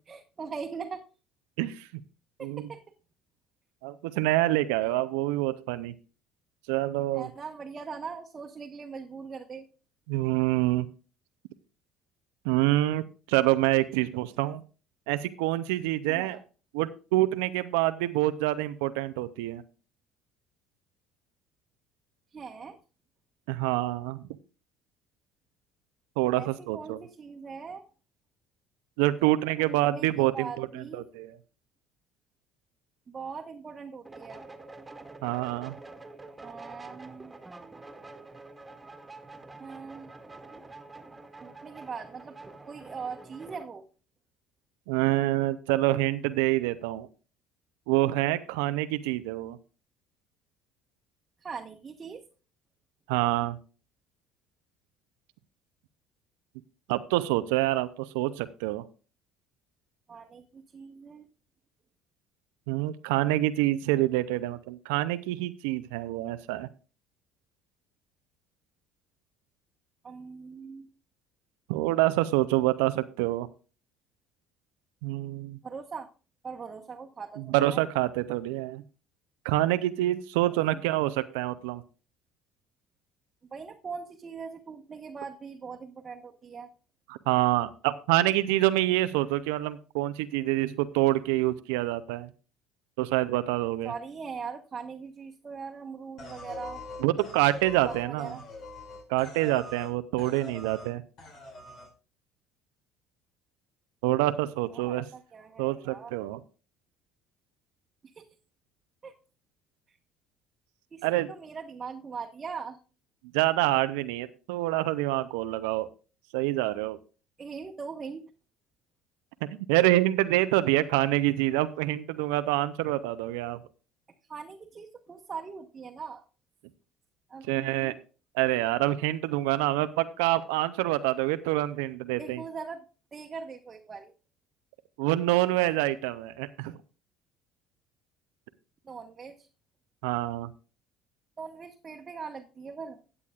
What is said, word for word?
वही ना। हम्म, अब कुछ नया लेके आए हो आप, वो भी बहुत फनी। चलो। है ना, बढ़िया था ना, सोचने के लिए मजबूर कर दे। हम्म। हम्म चलो मैं एक चीज पूछता हूँ। ऐसी कौन सी चीज है हाँ। वो टूटने के बाद भी बहुत ज्यादा इंपॉर्टेंट होती है? है। हाँ, थोड़ा सा ऐसी कौन सोचो। सी चीज है जो जो टूटने के बाद टूटने भी के बहुत बाद भी इंपॉर्टेंट होती है। बहुत इंपॉर्टेंट होती है? हाँ। अम्म, अम्म, टूटने के बाद मतलब कोई चीज है वो? अं, चलो हिंट दे ही देता हूँ। वो है, खाने की चीज है वो। खाने की चीज? हाँ। अब तो सोचो यार, अब तो सोच सकते हो। खाने की चीज है? हम्म खाने की चीज से रिलेटेड है, मतलब खाने की ही चीज है वो, ऐसा है। अम्म, थोड़ा सा सोचो, बता सकते हो। हम्म भरोसा। पर भरोसा को खाता थोड़ी ना भरोसा है। खाते थोड़ी है। खाने की चीज सोचो ना, क्या हो सकता है मतलब। वही ना, कौन सी चीज ऐसे टूटने के बाद भी बहुत इंपॉर्टेंट होती है? हाँ, अब खाने की चीजों में ये सोचो कि मतलब कौन सी चीज है जिसको तोड़ के यूज किया जाता है, तो शायद बता दोगे। सारी है यार खाने की चीज तो, यार अमरूद वगैरह, वो तो काटे जाते फल हैं ना। वगैरह। काटे जाते हैं, वो तोड़े नहीं जाते हैं। थोड़ा सा सोचो, यार बस ऐसा क्या है सोच सकते यार? हो। अरे, इसने तो मेरा दिमाग घुमा दिया। ज्यादा हार्ड भी नहीं है, थोड़ा सा दिमाग और लगाओ। सही जा रहे हो। हिंट दो, हिंट। यार हिंट दे तो दिया, खाने की चीज, अब हिंट दूंगा तो आंसर बता दोगे आप। खाने की चीज तो बहुत सारी होती है ना। अम, चे- अरे यार, अब हिंट दूंगा ना मैं, पक्का आप आंसर बता दोगे तुरंत हिंट देते ही। देखो जरा, देकर देखो एक बारी। वो नॉन वेज आइटम है। Non veg? हाँ। नॉन वेज पेड़ पे कहाँ लगती है पर?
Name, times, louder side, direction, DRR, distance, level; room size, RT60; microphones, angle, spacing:
voice 1, 0.1-1.0 2.4-2.8 7.1-9.7 16.1-16.4 22.3-22.8 26.3-27.9 29.2-29.3 29.6-31.1 33.1-34.4 36.4-37.4 39.6-40.1 41.4-42.4 42.6-43.8 51.4-52.2 60.1-61.3 70.0-70.9 75.6-76.1 76.4-77.8 80.5-80.8 83.5-86.7 93.8-96.8 97.9-98.4 104.7-106.1 108.1-108.2 109.0-109.1 110.9-112.8 117.4-118.3 124.3-126.2 127.3-128.0 132.2-132.8 133.1-134.1 138.8-139.5 141.4-143.0, right 5 dB, 35° right, 2 dB, 1.2 m, -41 dB
voice 2, 3.8-5.9 6.7-7.3 10.1-10.9 12.4-14.6 15.1-16.4 16.7-19.6 23.5-24.2 26.2-27.0 29.0-31.3 35.2-35.8 44.9-47.1 47.9-49.6 53.1-53.6 56.9-58.8 62.7-66.7 71.7-73.5 75.0-75.6 77.5-78.8 79.4-81.8 87.1-92.3 93.0-93.9 97.0-98.3 99.1-101.0 104.0-105.0 105.6-106.4 111.0-111.3 113.3-115.9 116.3-117.0 119.5-123.6 127.5-127.9 128.3-132.4 135.0-136.7 140.0-140.5, right 16 dB, 80° right, 13 dB, 0.5 m, -26 dB
sound 1, 34.0-43.7, right 3 dB, 15° right, 1.9 m, -47 dB
sound 2, 96.2-99.9 100.2-100.9 101.2-101.9, left 2 dB, 60° left, 5.4 m, -43 dB
15.5 x 8.4 x 2.4 m, 0.34 s
hypercardioid pair, 70°, 0 cm